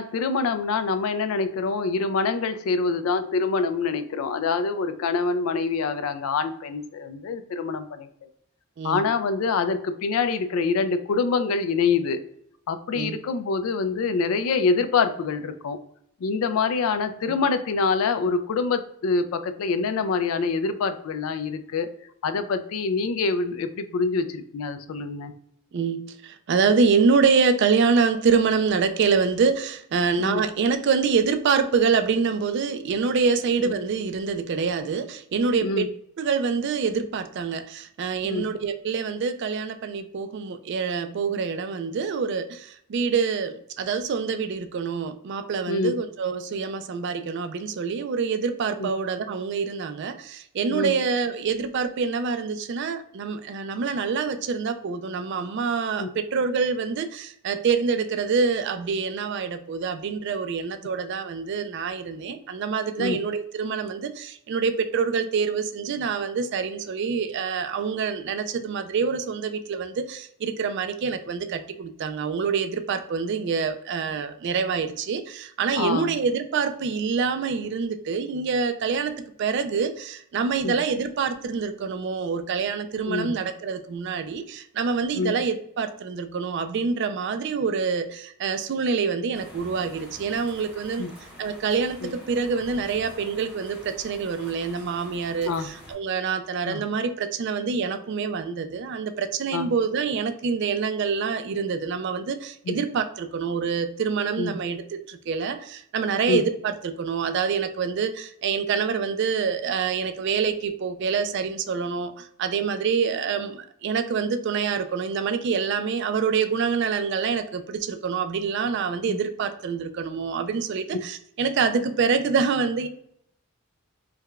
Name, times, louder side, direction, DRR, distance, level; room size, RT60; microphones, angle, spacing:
voice 1, 0.0-8.1 8.8-12.2 12.7-15.8 16.2-21.9 22.2-25.3 30.2-30.4 33.6-33.7 35.6-35.9 38.2-38.5 45.7-45.9 48.8-48.9 50.7-51.0 56.0-56.1 63.0-63.2 75.8-76.1 80.6-80.8 83.1-83.3 85.2-85.3 91.0-91.1 92.0-92.1 95.5-95.7 96.7-96.8 99.5-99.7 102.7-102.8 104.4-104.6 106.3-106.4 119.1-119.2, left 4 dB, 75° left, 10 dB, 0.3 m, -25 dB
voice 2, 25.7-35.9 36.2-91.1 91.4-122.9, right 5 dB, 55° right, 8 dB, 0.3 m, -26 dB
sound 1, 89.3-95.9, left 1 dB, 5° right, 0.8 m, -46 dB
4.6 x 2.2 x 2.3 m, 0.70 s
head